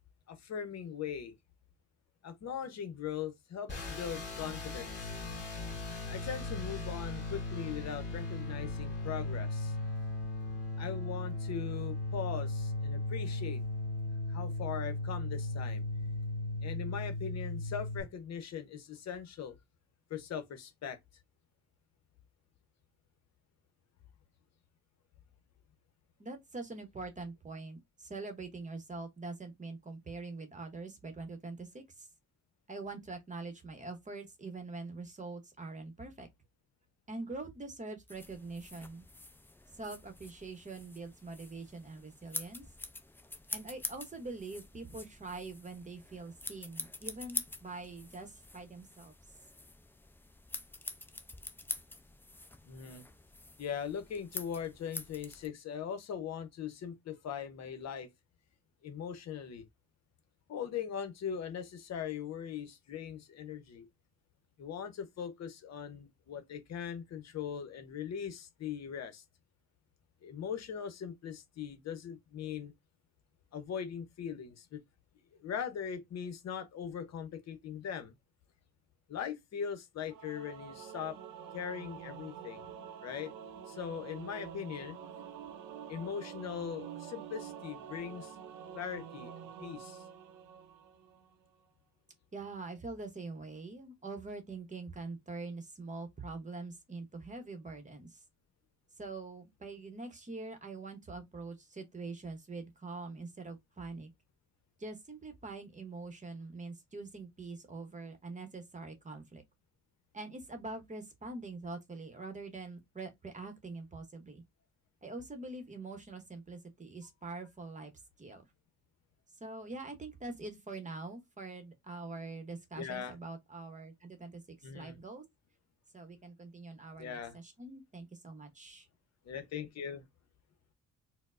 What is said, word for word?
affirming way. Acknowledging growth helps build confidence. I tend to move on quickly without recognizing progress. I want to pause and appreciate how far I've come this time. And in my opinion, self recognition is essential for self respect. That's such an important point. Celebrating yourself doesn't mean comparing with others by twenty twenty-six. I want to acknowledge my efforts even when results aren't perfect. And growth deserves recognition. Self appreciation builds motivation and resilience. And I also believe people thrive when they feel seen, even by just by themselves. Mhm. Yeah, looking toward twenty twenty-six, I also want to simplify my life emotionally. Holding on to unnecessary worries drains energy. You want to focus on what they can control and release the rest. Emotional simplicity doesn't mean avoiding feelings, but rather it means not overcomplicating them. Life feels lighter when you stop carrying everything, right? So, in my opinion, emotional simplicity brings clarity and peace. Yeah, I feel the same way. Overthinking can turn small problems into heavy burdens. So by next year, I want to approach situations with calm instead of panic. Just simplifying emotion means choosing peace over unnecessary conflict. And it's about responding thoughtfully rather than re- reacting impulsively. I also believe emotional simplicity is powerful life skill. So yeah, I think that's it for now for our discussions Yeah. about our twenty twenty-six life hmm goals. So we can continue on our next Yeah. session. Thank you so much. Yeah. Thank you.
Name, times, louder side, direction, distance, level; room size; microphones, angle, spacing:
voice 1, 0.3-1.3 2.2-5.1 6.1-9.8 10.8-13.6 14.3-15.8 16.6-19.6 20.1-21.0 52.6-53.0 53.6-58.1 58.8-59.7 60.5-63.9 64.6-69.2 70.2-72.7 73.5-74.8 75.4-78.1 79.1-81.2 81.5-82.7 83.0-83.3 83.7-85.0 85.9-88.4 88.7-90.0 122.8-123.2 124.6-125.0 127.0-127.4 129.2-130.0, left 8 dB, 60° left, 0.8 m, -40 dB
sound 1, 3.7-18.0, left 2 dB, 40° left, 2.2 m, -37 dB
voice 2, 26.2-32.1 32.7-36.3 37.1-39.1 39.8-42.6 43.5-49.1 92.3-98.2 99.0-104.1 104.8-109.4 110.1-114.4 115.0-117.9 118.2-118.4 119.4-125.2 125.9-128.9, right 3 dB, 25° right, 0.8 m, -44 dB
sound 2, 38.1-55.5, left 2 dB, 5° left, 0.4 m, -46 dB
Singing / Musical instrument, 80.1-91.3, right 8 dB, 85° right, 0.6 m, -47 dB
4.3 x 2.1 x 2.5 m
cardioid pair, 90°, 30 cm